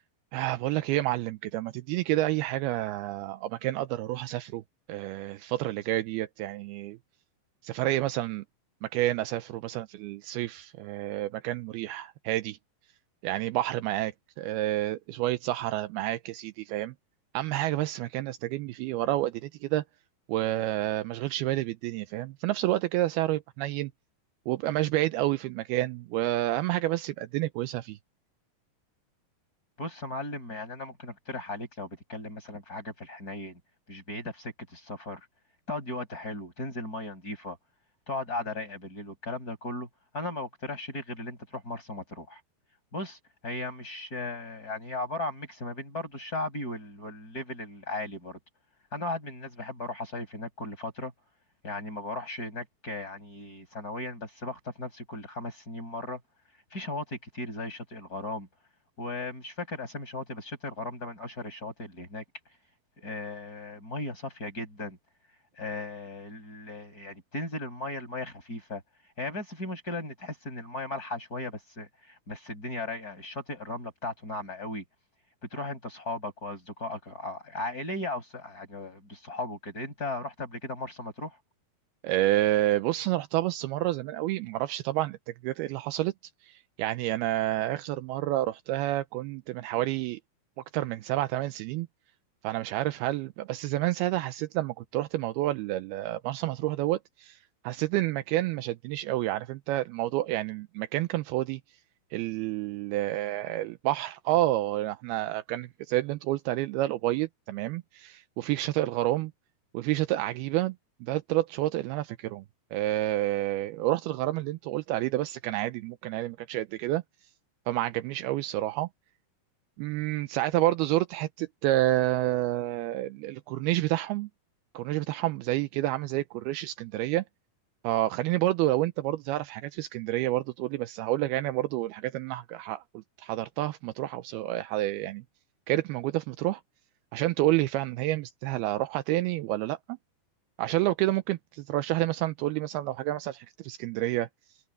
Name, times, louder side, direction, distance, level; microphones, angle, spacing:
voice 1, 0.3-4.6 4.9-7.0 7.6-8.4 8.8-12.6 13.2-16.9 17.3-19.8 20.3-23.9 24.5-28.0 82.0-86.1 86.4-90.2 90.7-91.9 92.4-97.4 97.6-101.6 102.1-109.3 109.7-110.8 111.0-112.4 112.7-117.0 117.7-118.9 119.8-124.3 124.7-127.2 127.8-135.2 135.7-136.6 137.1-140.0 140.6-144.3, right 16 dB, 80° right, 2.6 m, -29 dB
voice 2, 29.8-33.6 33.9-35.2 35.7-37.6 38.1-39.9 40.1-42.4 42.9-48.4 48.9-51.1 51.6-56.2 56.7-58.5 59.0-62.2 63.0-65.0 65.6-68.8 69.2-74.8 75.5-81.4, left 2 dB, 20° left, 6.4 m, -37 dB
omnidirectional pair, 4.6 m